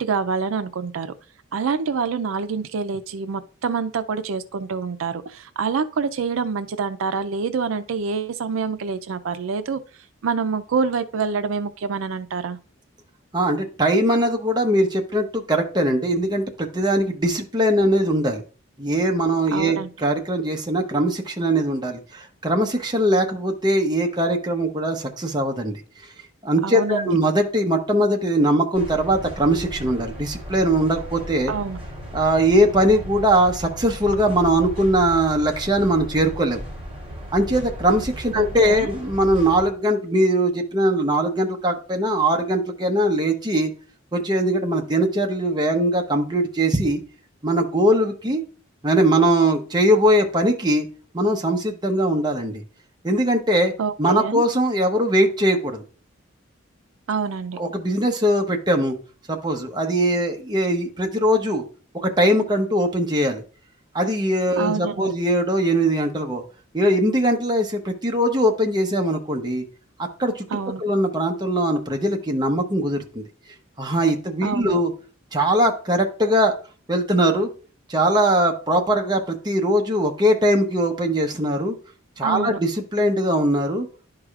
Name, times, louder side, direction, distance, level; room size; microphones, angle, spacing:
voice 1, 0.0-1.1 1.5-9.8 10.2-12.6 19.5-19.9 26.6-27.2 31.5-31.8 38.4-38.9 53.8-54.4 57.1-57.6 64.6-65.1 70.5-70.8 74.4-74.7 82.2-82.6, right 5 dB, 85° right, 0.4 m, -26 dB
voice 2, 13.3-18.4 18.8-25.7 26.4-31.5 32.1-36.6 37.3-43.7 44.1-47.0 47.4-48.4 48.8-50.9 51.1-52.6 53.0-53.7 54.0-55.8 57.6-59.0 59.3-61.6 61.9-63.4 63.9-66.4 66.7-69.6 70.0-70.5 70.8-73.2 73.8-74.9 75.3-76.5 76.9-77.5 77.9-81.8 82.2-83.9, right 1 dB, 20° right, 0.8 m, -21 dB
sound 1, 28.7-39.7, equal, 5° right, 3.5 m, -36 dB
11.0 x 4.8 x 2.4 m
head